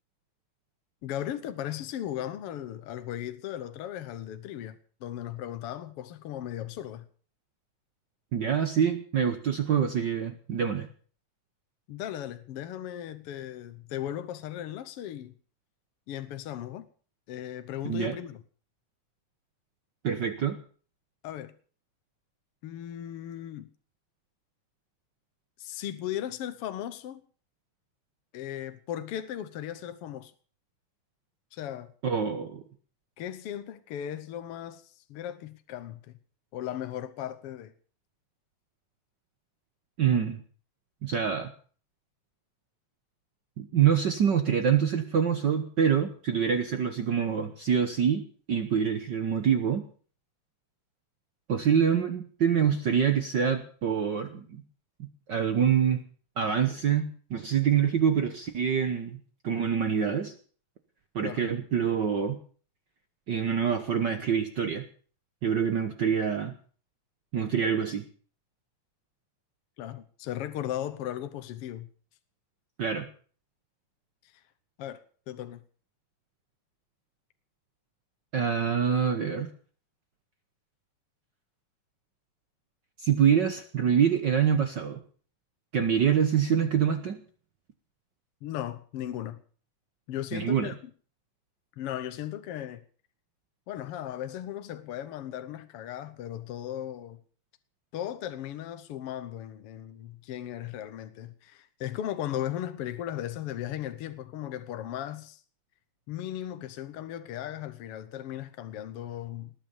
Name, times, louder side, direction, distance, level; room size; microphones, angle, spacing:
voice 1, 1.0-7.1 11.9-15.3 16.1-16.9 17.3-18.4 21.2-21.5 22.6-23.7 25.6-27.2 28.3-30.3 31.5-31.9 33.2-36.0 36.5-37.7 61.2-61.5 69.8-71.9 74.2-74.4 74.8-75.6 88.4-89.4 90.1-90.8 91.8-92.8 93.7-97.2 97.9-105.4 106.1-109.5, left 11 dB, 65° left, 1.6 m, -37 dB
voice 2, 8.3-10.9 17.8-18.1 20.0-20.6 32.0-32.6 40.0-40.4 41.0-41.5 43.6-49.9 51.5-54.6 55.3-56.0 56.4-59.2 59.4-60.3 61.1-62.4 63.3-64.8 65.4-66.5 67.3-68.1 72.8-73.1 78.3-79.5 83.0-85.0 85.7-87.2 90.3-90.7, right 8 dB, 60° right, 1.2 m, -25 dB
19.0 x 9.3 x 7.0 m
omnidirectional pair, 3.3 m